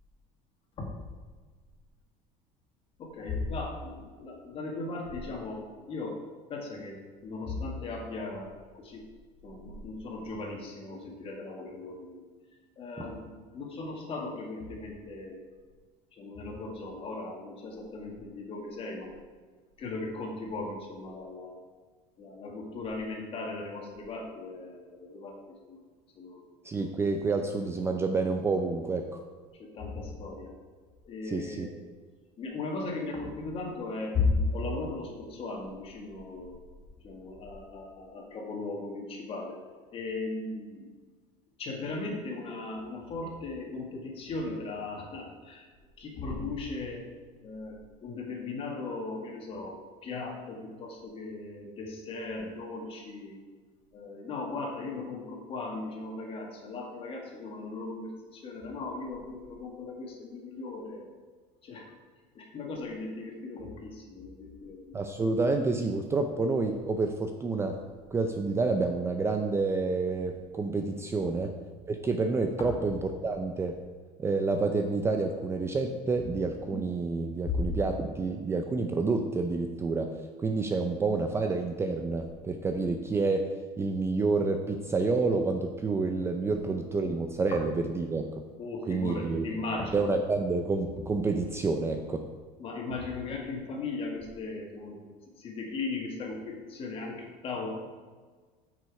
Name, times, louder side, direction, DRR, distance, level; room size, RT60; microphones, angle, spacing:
voice 1, 3.0-6.2 6.5-9.1 9.4-12.2 12.8-15.4 16.1-19.2 19.8-21.6 22.2-25.9 26.2-26.5 29.5-30.5 31.0-31.8 32.4-36.6 37.0-39.6 39.9-40.9 41.6-45.7 46.0-47.1 47.4-53.4 53.9-61.1 61.6-61.9 62.3-65.0 71.2-71.4 72.6-72.8 77.5-77.6 88.6-90.1 92.6-97.7, left 3 dB, 35° left, 0 dB, 1.8 m, -37 dB
voice 2, 26.6-29.2 31.3-31.7 64.9-67.8 68.1-71.5 71.9-73.8 74.2-80.1 80.4-83.5 83.8-88.4 88.9-89.5 89.9-92.2, right 3 dB, 15° right, 5 dB, 0.5 m, -29 dB
8.4 x 6.2 x 4.7 m, 1.5 s
cardioid pair, 150°, 16 cm